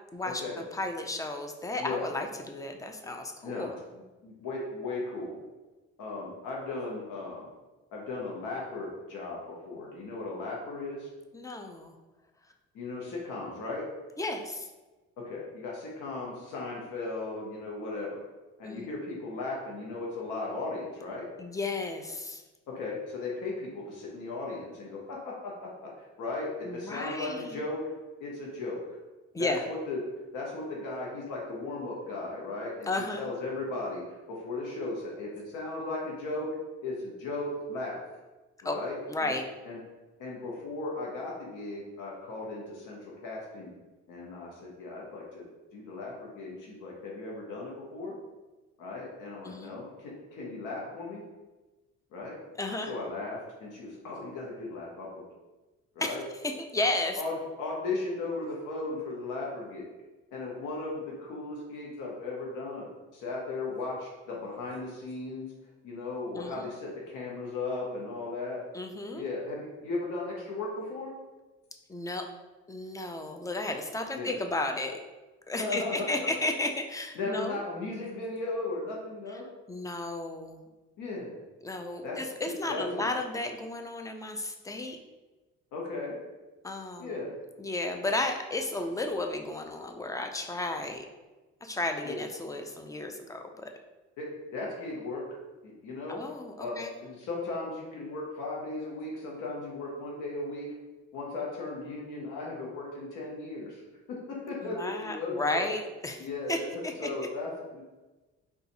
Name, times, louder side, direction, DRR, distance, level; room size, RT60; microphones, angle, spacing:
voice 1, 0.1-3.7 11.3-11.9 14.2-14.7 18.6-18.9 21.4-22.4 26.6-27.6 29.3-29.6 32.9-33.3 38.6-38.8 39.1-39.5 49.4-49.7 52.6-52.9 56.0-56.2 56.4-57.2 66.3-66.7 68.7-69.3 71.9-72.2 72.7-75.0 75.5-77.6 79.7-80.6 81.6-85.0 86.6-87.1 87.6-91.0 91.6-93.7 96.1-96.9 104.6-106.2 106.5-106.6 106.8-107.1, left 2 dB, 10° left, 4 dB, 0.3 m, -33 dB
voice 2, 3.4-5.4 6.0-7.5 7.9-11.1 12.7-13.8 15.2-18.1 18.6-21.3 22.7-27.8 28.2-28.8 29.4-30.0 30.3-34.0 34.3-36.5 36.8-38.0 38.6-39.3 39.6-39.8 40.2-43.7 44.1-45.5 45.7-48.1 48.8-51.2 52.1-52.4 52.9-55.2 55.9-56.3 56.8-59.9 60.3-62.9 63.1-65.5 65.8-68.6 69.1-71.1 74.1-74.3 75.6-76.1 77.2-79.5 81.0-81.3 82.0-82.2 82.7-83.1 85.7-86.2 87.0-87.3 92.0-92.2 94.2-94.3 94.5-95.3 95.6-96.2 96.6-100.7 101.1-103.8 104.1-105.6 106.2-108.0, left 3 dB, 90° left, -3 dB, 0.8 m, -36 dB
2.6 x 2.3 x 3.9 m, 1.2 s
cardioid pair, 90°, 30 cm